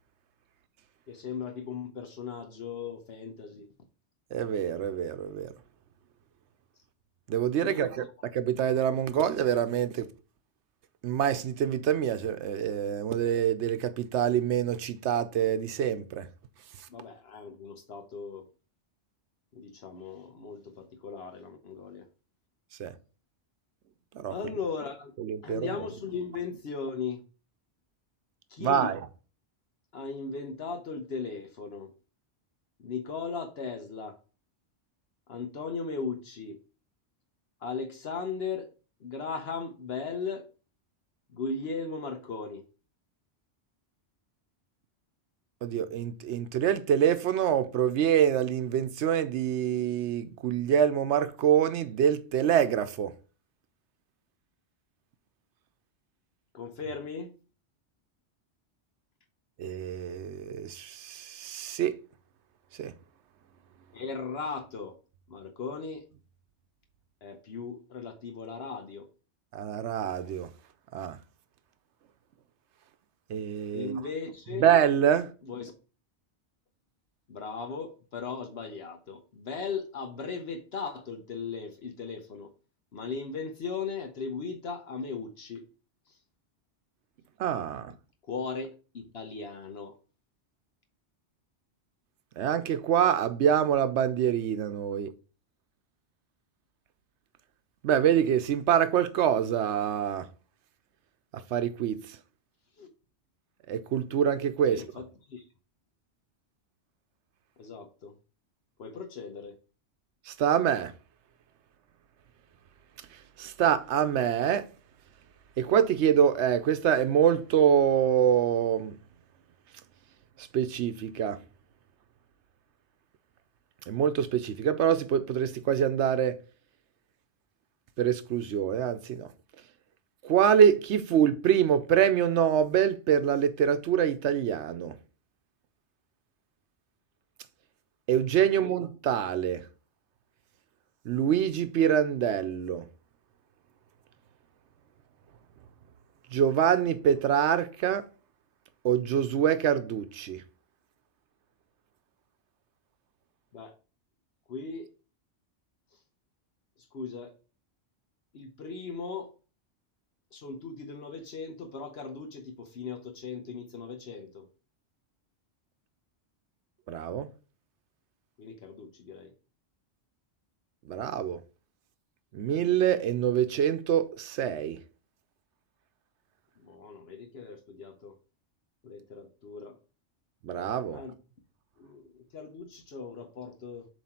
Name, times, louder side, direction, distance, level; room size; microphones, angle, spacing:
voice 1, 1.1-3.7 7.6-7.9 16.9-18.5 19.5-22.1 24.3-25.1 25.4-27.2 28.5-29.0 29.9-31.9 32.8-34.2 35.3-36.6 37.6-38.7 39.0-40.4 41.3-42.6 56.5-57.3 63.9-65.0 65.3-66.0 67.2-69.1 73.7-74.7 75.4-75.7 77.3-82.5 82.9-85.7 86.1-86.2 88.3-89.9 102.8-102.9 104.7-105.4 107.6-108.1 108.8-109.6 138.5-138.8 153.5-153.8 154.5-154.9 156.8-157.3 158.3-159.3 160.3-164.5 168.4-169.3 176.6-178.2 178.8-179.8 180.9-181.1 181.8-183.9, left 5 dB, 70° left, 1.0 m, -37 dB
voice 2, 4.3-5.5 7.3-8.1 8.3-10.1 11.0-16.3 22.8-22.9 24.1-24.3 25.2-25.7 28.6-29.0 45.6-53.1 59.6-62.0 62.8-62.9 69.5-70.5 70.9-71.2 73.3-74.0 74.6-75.3 87.4-87.9 92.4-95.1 97.8-100.3 101.5-102.2 103.7-104.8 110.3-110.9 113.4-114.7 115.6-119.0 120.4-121.4 123.9-126.4 128.0-129.3 130.2-134.9 138.1-139.7 141.0-142.9 146.3-148.1 148.8-150.4 166.9-167.3 170.9-171.4 172.3-174.8 180.4-181.0, right 9 dB, 85° right, 0.9 m, -25 dB
7.4 x 3.2 x 4.3 m
omnidirectional pair, 1.1 m